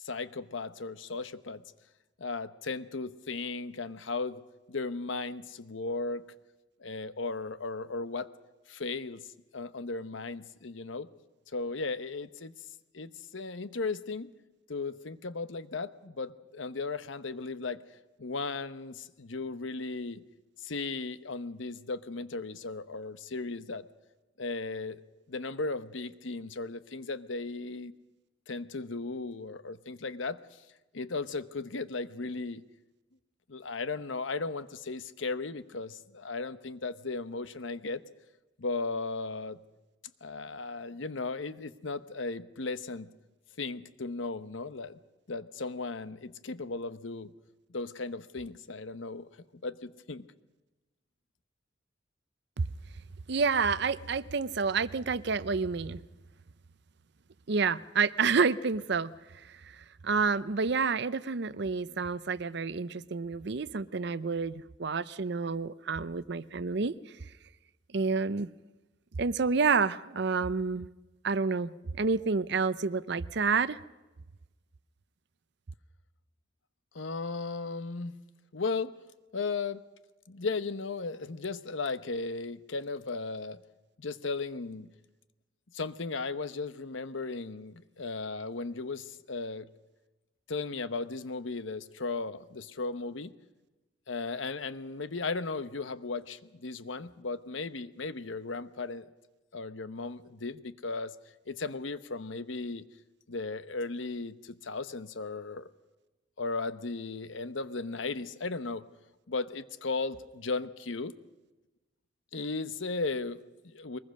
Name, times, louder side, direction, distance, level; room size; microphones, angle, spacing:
voice 1, 0.0-1.6 2.2-4.4 4.7-6.2 6.8-8.3 8.7-11.1 11.5-12.5 12.9-14.3 14.7-17.8 18.2-20.2 20.6-23.9 24.4-25.0 25.3-27.9 28.5-30.6 30.9-32.6 33.5-38.0 38.6-39.6 40.2-43.1 43.6-45.0 45.3-47.3 47.7-50.3 76.9-78.2 78.5-78.9 79.3-79.8 80.3-83.6 84.0-84.9 85.7-89.7 90.5-93.3 94.1-99.1 99.5-101.1 101.5-102.8 103.3-105.7 106.4-108.8 109.3-111.1 112.3-114.0, left 3 dB, 75° left, 0.9 m, -36 dB
voice 2, 53.3-56.0 57.5-59.1 59.4-59.5 60.0-66.9 67.9-68.5 69.2-70.9 71.2-73.8, right 4 dB, 60° right, 0.6 m, -29 dB
22.5 x 20.5 x 6.5 m
head